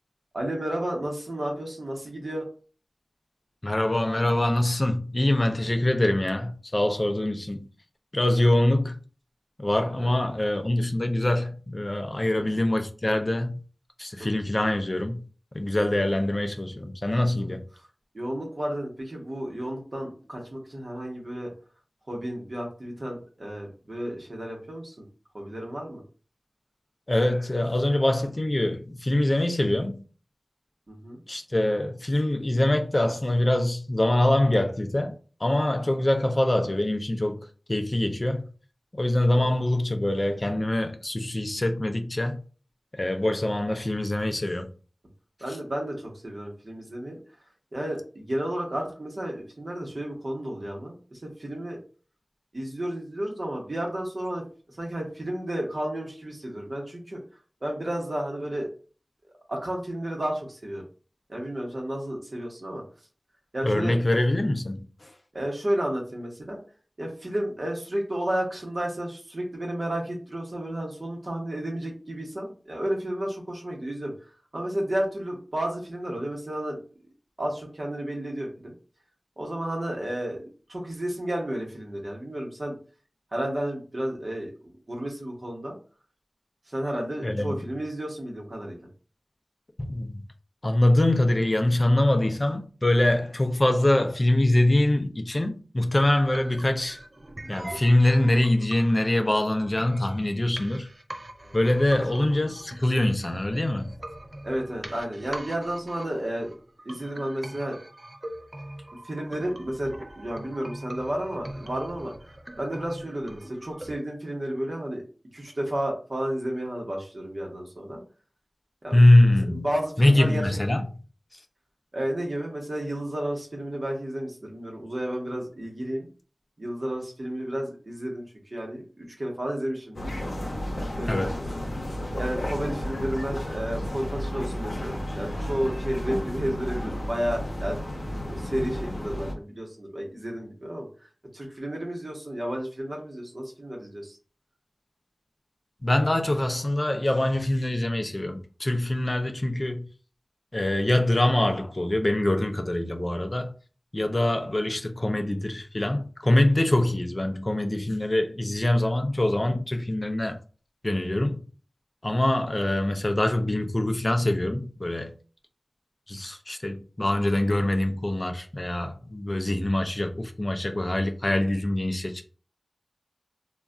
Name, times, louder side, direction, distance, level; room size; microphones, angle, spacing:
voice 1, 0.3-2.4 10.0-10.1 12.4-12.5 14.2-14.6 17.4-17.5 18.1-21.5 22.1-25.0 25.3-26.0 30.9-31.2 39.4-39.5 45.4-47.2 47.7-51.8 52.5-54.5 54.8-57.2 57.6-58.7 59.5-60.8 61.3-62.8 63.5-64.0 65.3-66.6 67.0-74.1 74.5-76.8 77.4-78.7 79.4-80.4 80.7-82.7 83.3-84.5 84.9-85.8 86.7-88.9 101.4-101.6 104.4-106.5 106.8-107.8 109.0-115.0 115.3-118.0 118.8-119.0 119.6-120.6 121.9-126.1 126.6-130.0 130.9-131.6 132.1-137.8 138.3-140.9 141.3-144.2, right 1 dB, 60° right, 0.9 m, -32 dB
voice 2, 3.6-7.7 8.1-9.0 9.6-13.6 14.0-15.2 15.5-17.6 27.1-30.0 31.3-35.1 35.4-38.5 39.0-42.4 42.9-44.7 45.5-45.6 63.6-65.1 87.2-87.5 89.8-90.2 90.6-97.0 97.5-100.9 101.5-103.9 118.9-119.7 120.0-120.8 131.1-131.4 145.8-149.9 150.5-153.5 153.9-160.4 160.8-161.4 162.0-165.1 166.1-172.2, left 1 dB, 40° left, 0.4 m, -24 dB
sound 1, 95.9-113.9, right 1 dB, 45° right, 0.4 m, -42 dB
sound 2, 129.9-139.3, left 1 dB, 80° left, 0.6 m, -32 dB
2.3 x 2.2 x 3.6 m
wide cardioid pair, 60°, 0 cm